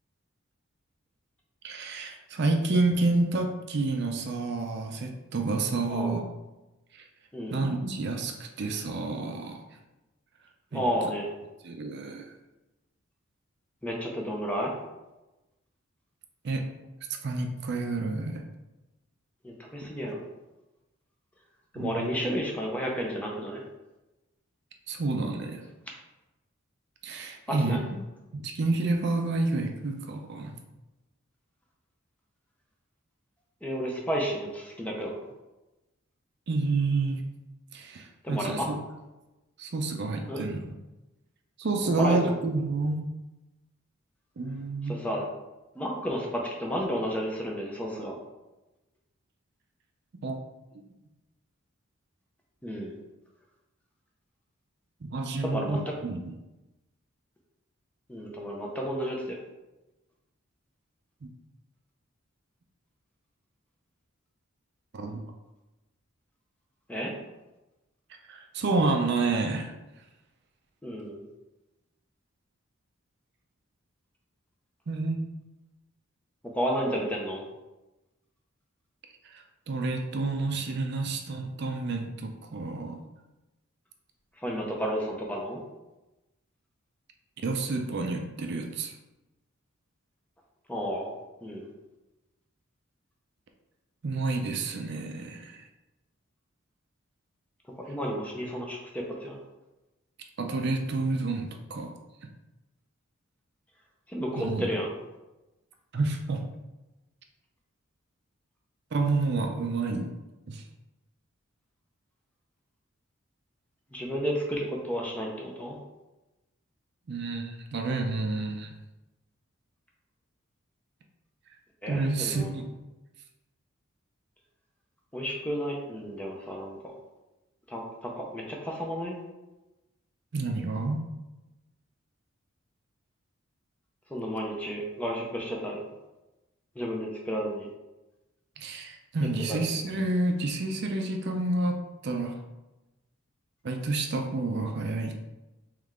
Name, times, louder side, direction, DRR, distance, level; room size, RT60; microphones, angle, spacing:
voice 1, 1.6-6.2 6.9-7.0 7.5-9.6 10.7-10.8 11.6-12.3 16.4-16.7 17.1-18.4 21.7-22.1 24.9-25.6 27.0-27.8 28.3-30.5 36.5-37.2 37.7-38.8 39.6-40.6 41.6-43.0 44.4-45.0 50.2-50.4 55.0-56.3 61.2-61.3 64.9-65.2 68.3-69.7 74.9-75.2 79.3-83.0 87.4-88.9 94.0-95.7 100.4-101.9 104.3-104.7 105.9-106.4 108.9-110.1 110.5-110.6 117.1-118.7 121.9-122.7 130.3-131.0 138.6-142.4 143.6-145.1, right 3 dB, 50° right, 3 dB, 0.4 m, -29 dB
voice 2, 5.9-6.2 7.3-7.6 10.7-11.3 13.8-14.7 19.4-20.2 21.7-23.6 27.5-27.8 33.6-35.2 38.2-38.7 40.3-40.4 42.0-42.2 44.8-45.3 45.8-48.2 52.6-53.0 55.4-55.8 58.1-59.4 66.9-67.1 70.8-71.3 76.4-77.4 84.4-85.6 90.7-91.1 91.4-91.7 97.9-99.4 104.1-105.0 113.9-115.8 121.8-122.5 125.1-126.9 127.7-129.2 134.1-135.8 136.8-137.7 139.5-139.6, equal, 5° left, -1 dB, 0.5 m, -32 dB
3.5 x 3.2 x 3.6 m, 1.0 s
head